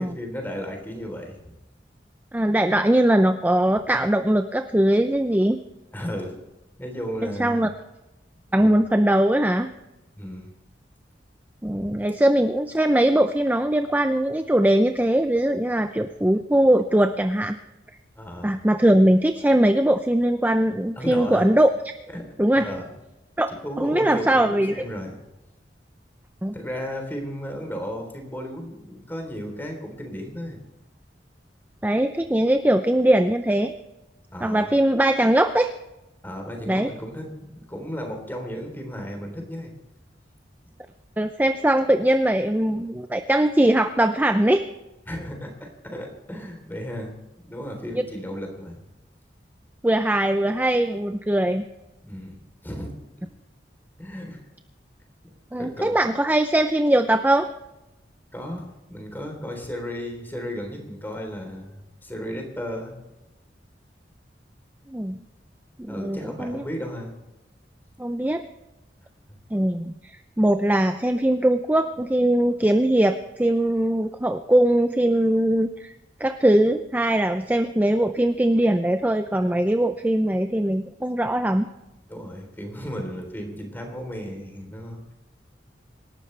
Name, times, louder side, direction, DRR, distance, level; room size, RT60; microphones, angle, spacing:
voice 1, 0.0-1.4 5.9-6.4 6.8-7.6 8.6-8.7 10.2-10.5 11.7-11.9 18.2-18.5 21.0-21.5 22.1-22.9 23.6-25.1 26.5-30.6 34.3-34.7 36.2-39.7 45.1-47.1 47.5-48.8 52.0-53.3 54.0-54.4 55.2-55.3 55.6-56.0 58.3-62.9 65.9-67.1 82.1-85.1, equal, 10° left, 3 dB, 3.5 m, -34 dB
voice 2, 2.3-5.6 7.2-7.7 8.5-9.7 11.6-17.6 18.4-21.7 22.4-22.7 23.4-23.5 23.8-24.8 26.4-26.5 31.8-33.7 34.4-35.7 36.7-36.9 41.2-44.6 49.8-51.6 55.5-57.5 64.9-65.2 65.8-66.6 68.0-68.4 69.5-75.9 76.2-81.7, right 1 dB, 10° right, 7 dB, 0.5 m, -21 dB
26.5 x 12.0 x 3.3 m, 1.0 s
head